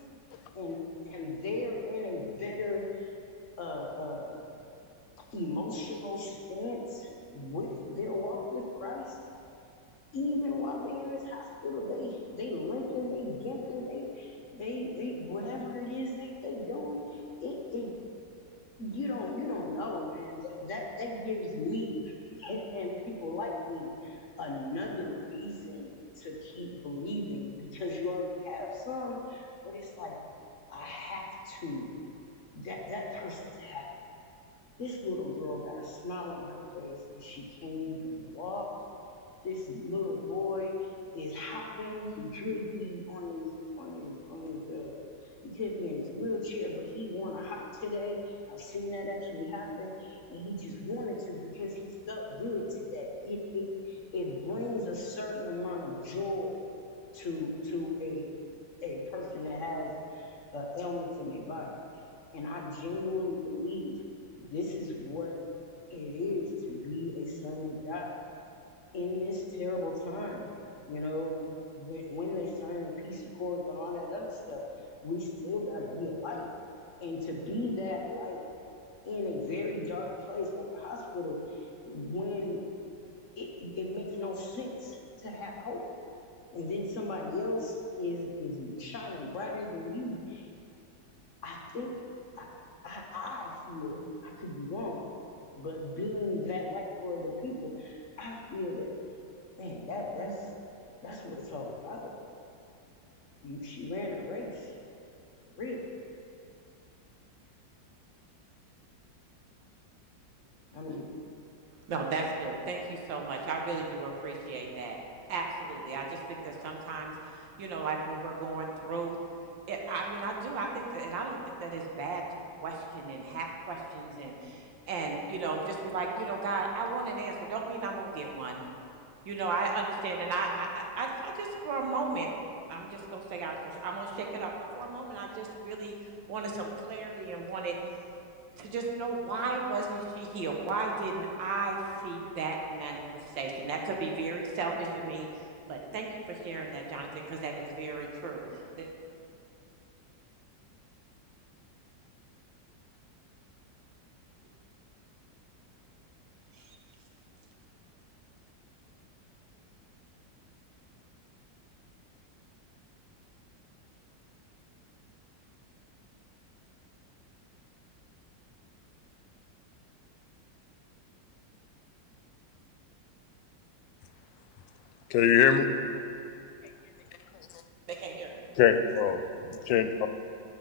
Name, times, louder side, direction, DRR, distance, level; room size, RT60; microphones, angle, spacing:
voice 1, 0.5-3.1 3.6-4.4 5.3-9.2 10.1-17.9 18.8-30.2 30.7-31.9 32.5-33.9 34.8-38.7 39.4-45.1 45.4-56.6 57.1-58.3 58.8-61.7 62.3-63.9 64.4-65.4 65.9-68.2 68.9-70.5 70.9-71.4 71.7-74.6 75.0-76.5 77.0-78.4 79.0-82.6 83.4-85.8 86.5-90.5 91.4-92.0 92.4-92.5 92.8-95.0 95.6-98.9 99.6-100.5 101.0-102.1 103.4-104.7 105.5-105.9 110.7-111.1, left 2 dB, 50° left, 0 dB, 1.2 m, -36 dB
voice 2, 111.9-115.0 115.3-119.2 119.7-122.2 122.6-128.6 129.2-132.3 132.7-135.9 136.3-137.8 138.6-148.4 148.7-148.9 156.7-156.8 177.9-178.4, right 3 dB, 90° right, 1 dB, 1.8 m, -35 dB
voice 3, 175.1-175.7 178.6-179.2 179.5-180.1, left 8 dB, 85° left, 9 dB, 1.3 m, -23 dB
12.0 x 7.0 x 3.8 m, 2.5 s
omnidirectional pair, 2.0 m